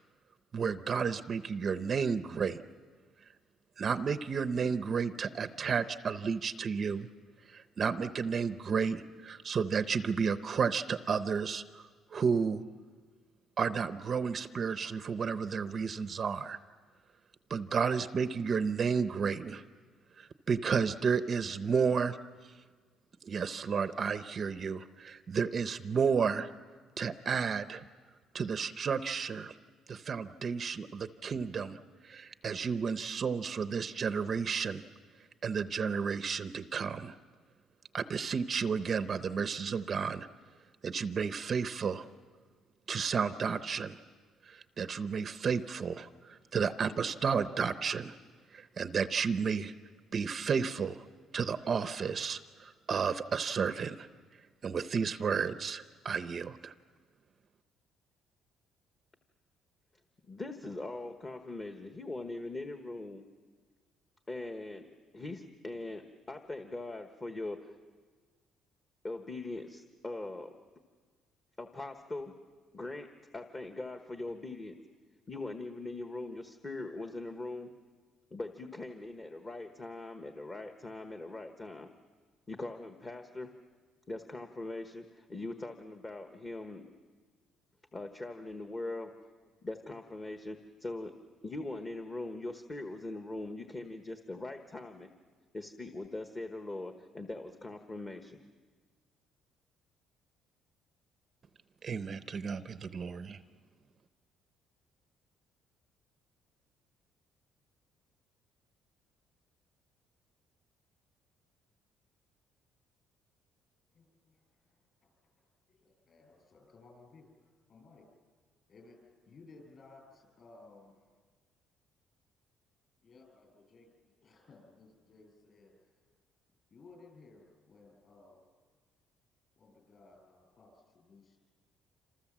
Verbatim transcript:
where God is making your name great, not making your name great to attach a leech to you, not making a name great so that you could be a crutch to others who are not growing spiritually for whatever their reasons are. But God is making your name great because there is more. Yes, Lord, I hear you. There is more to add to the structure, the foundation of the kingdom as you win souls for this generation and the generation to come. I beseech you again by the mercies of God that you be faithful to sound doctrine, that you remain faithful to the apostolic doctrine, and that you may be faithful to the office of a servant. And with these words, I yield. This is all confirmation. He wasn't even in the room, and he's and I thank God for your obedience, uh, Apostle Grant. I thank God for your obedience. You weren't even in your room. Your spirit was in the room, but you came in at the right time, at the right time, at the right time. You call him pastor. That's confirmation. And you were talking about him uh, traveling the world. That's confirmation. So you weren't in the room. Your spirit was in the room. You came in just the right timing to speak what thus said the Lord, and that was confirmation. Amen. To God be the glory.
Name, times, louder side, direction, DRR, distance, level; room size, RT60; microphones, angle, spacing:
voice 1, 0.5-2.6 3.8-7.1 7.5-12.6 13.6-16.6 17.5-19.6 20.2-22.2 22.4-22.5 23.2-26.5 27.0-27.8 28.3-29.6 29.9-34.8 35.4-37.2 37.9-40.3 40.8-42.1 42.9-44.0 44.4-48.1 48.5-49.7 50.1-51.0 51.3-54.1 54.6-56.7 101.8-103.4, right 6 dB, 35° right, 11 dB, 0.7 m, -32 dB
voice 2, 60.3-63.2 64.3-64.9 65.1-67.8 69.0-70.5 71.6-72.3 72.7-73.1 73.3-74.7 75.3-77.7 78.3-81.9 82.5-83.5 84.1-86.8 87.9-89.1 89.6-91.1 91.4-95.1 95.5-98.4, left 2 dB, 20° left, 6 dB, 1.2 m, -41 dB
voice 3, 113.9-115.3 115.7-118.1 118.7-121.0 123.0-123.9 124.2-125.9 126.7-128.4 129.6-131.4, left 3 dB, 40° left, 3 dB, 7.9 m, -58 dB
27.5 x 27.5 x 7.4 m, 1.5 s
cardioid pair, 150°, 0 cm